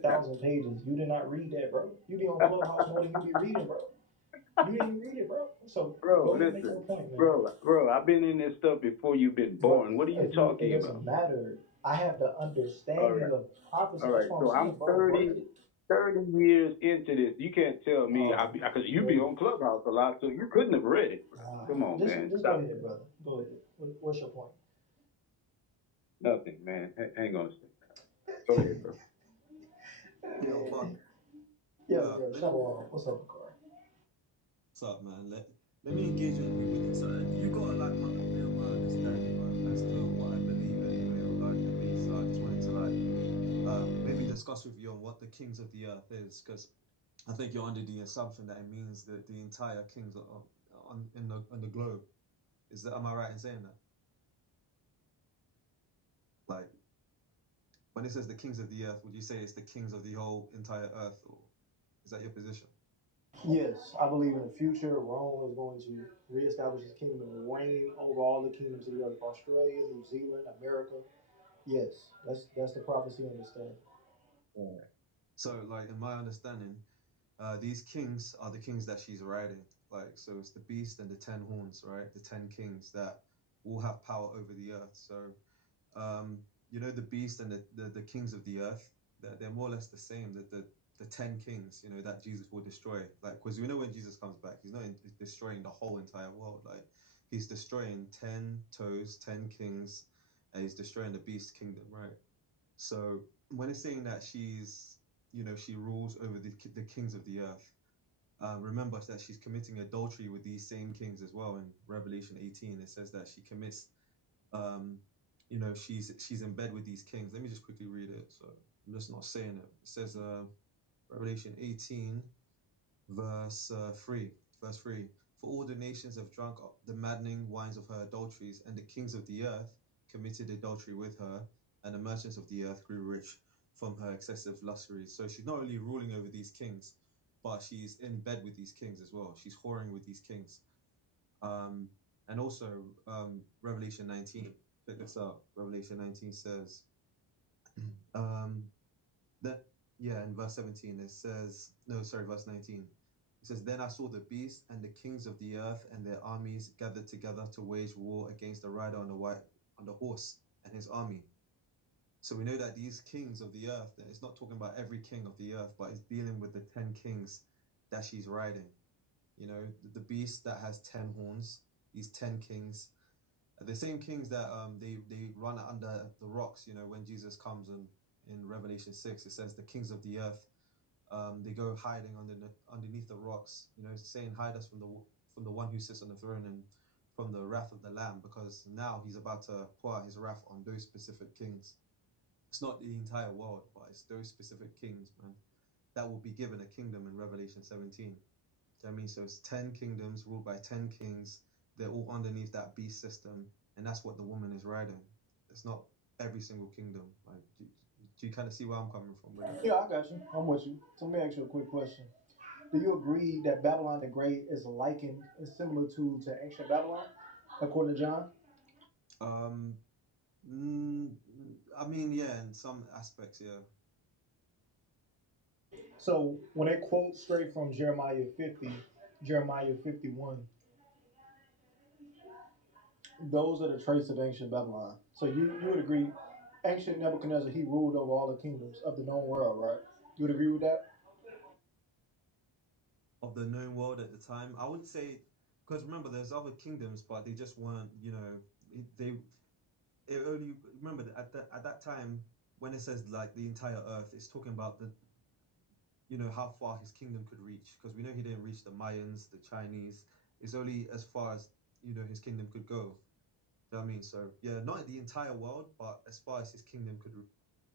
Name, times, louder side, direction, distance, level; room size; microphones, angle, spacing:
voice 1, 0.0-3.9 4.6-7.4 9.6-15.5 18.1-18.5 18.9-19.2 21.4-24.5 28.3-28.8 29.5-30.9 31.3-31.5 31.9-33.2 63.3-71.0 71.7-73.7 209.4-212.0 212.4-218.3 225.7-230.4 231.2-231.3 232.2-232.5 233.0-239.9 240.2-240.9 241.2-241.5, right 1 dB, 15° right, 1.1 m, -34 dB
voice 2, 6.0-6.8 7.2-10.9 13.0-13.3 14.0-15.4 15.9-21.2 21.7-22.6 26.2-27.5 28.5-28.7, left 9 dB, 85° left, 0.7 m, -28 dB
voice 3, 30.4-30.9 31.9-32.8 34.7-35.5 35.8-42.9 43.6-46.7 47.3-52.0 52.7-53.7 56.5-56.7 58.0-61.5 62.0-62.7 74.5-74.9 75.4-76.8 77.4-83.1 83.6-85.3 85.9-86.4 86.7-88.9 89.2-90.6 91.0-100.0 100.5-102.1 102.8-103.2 103.5-104.9 105.3-107.7 108.4-113.8 114.5-115.0 115.5-118.6 118.9-120.5 121.1-122.3 123.1-124.3 124.6-125.1 125.4-129.7 130.1-131.4 131.8-133.4 133.8-136.9 137.4-140.6 141.4-141.9 142.3-144.6 144.9-146.8 147.8-148.7 149.4-149.6 150.0-152.9 153.4-159.5 159.8-160.3 160.6-161.2 162.2-167.4 167.9-168.7 169.4-171.6 171.9-172.9 173.6-177.9 178.3-180.4 181.1-185.0 185.4-186.6 187.2-191.7 192.5-195.3 196.0-198.2 198.8-201.4 201.8-203.5 203.8-205.0 205.5-205.8 206.2-207.7 208.0-209.6 219.2-219.8 220.4-223.6 243.2-245.2 245.7-248.4 248.7-249.3 250.1-252.2 252.6-254.9 256.1-261.5 261.8-263.0 263.7-267.2, right 5 dB, 35° right, 0.6 m, -42 dB
sound 1, 35.9-44.3, left 1 dB, 25° left, 0.4 m, -33 dB
3.4 x 2.1 x 2.9 m
cardioid pair, 100°, 49 cm